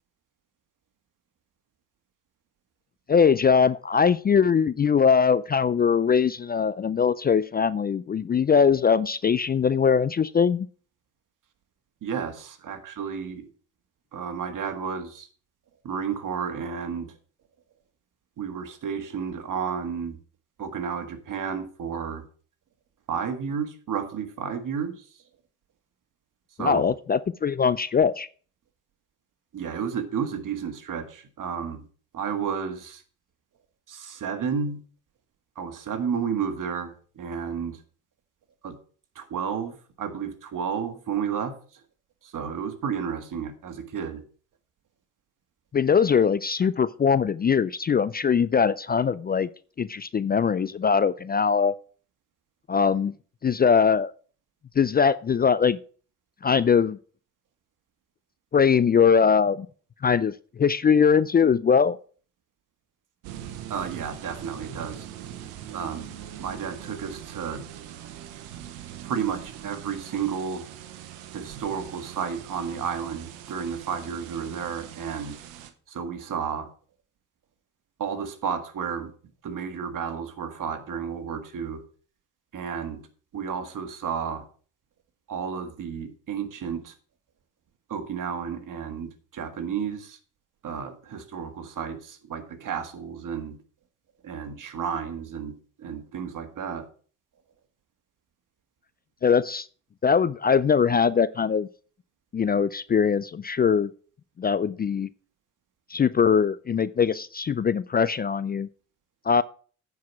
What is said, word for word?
Hey, John, I hear you uh, kind of were raised in a, in a military family. Were, you- were you guys um, stationed anywhere interesting? Yes, actually, uh, my dad was Marine Corps, and we were stationed on Okinawa, Japan for five years, roughly five years. So Wow, that's that's a pretty long stretch. yeah, it was a it was a decent stretch. Um, I was seven. I was seven when we moved there, and uh, twelve, I believe, twelve when we left. So it was pretty interesting as a kid. I mean, those are like super formative years too. I'm sure you've got a ton of like interesting memories about Okinawa. Um, does uh does that does that like kind of frame your uh, kind of history you're into as well? Uh, yeah, definitely it does. Um, my dad took us to pretty much every single historical site on the island during the five years we were there, and so we saw all the spots where the major battles were fought during World War Two, and we also saw all of the ancient Okinawan and Japanese uh, historical sites like the castles and and shrines and and things like that. Yeah, that's that would I've never had that kind of, you know, experience. I'm sure that would be super you make make a super big impression on you. Uh,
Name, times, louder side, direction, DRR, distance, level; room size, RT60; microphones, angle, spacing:
voice 1, 3.1-10.7 26.6-28.3 45.7-49.5 49.8-51.7 52.7-53.1 53.4-54.1 54.8-55.8 56.4-57.0 58.5-59.7 60.0-62.0 99.2-99.7 100.0-101.7 102.3-103.9 104.4-105.1 105.9-108.7 109.2-109.4, left 6 dB, 25° left, 17 dB, 0.4 m, -21 dB
voice 2, 12.0-13.5 14.1-15.3 15.8-17.1 18.4-20.2 20.6-22.2 23.1-25.0 26.6-26.8 29.5-31.8 32.1-33.0 33.9-34.8 35.5-37.8 38.6-38.8 39.1-41.5 42.2-44.2 63.7-65.1 65.7-66.1 66.4-67.7 69.0-70.7 71.3-75.4 75.9-76.7 78.0-79.1 79.4-81.8 82.5-83.0 83.3-84.4 85.3-86.9 87.9-90.2 90.6-93.6 94.2-96.9, right 7 dB, 60° right, 8 dB, 1.7 m, -32 dB
sound 1, 63.2-75.7, right 11 dB, 90° right, 0.9 m, -42 dB
9.3 x 4.8 x 5.9 m, 0.42 s
supercardioid pair, 55°, 36 cm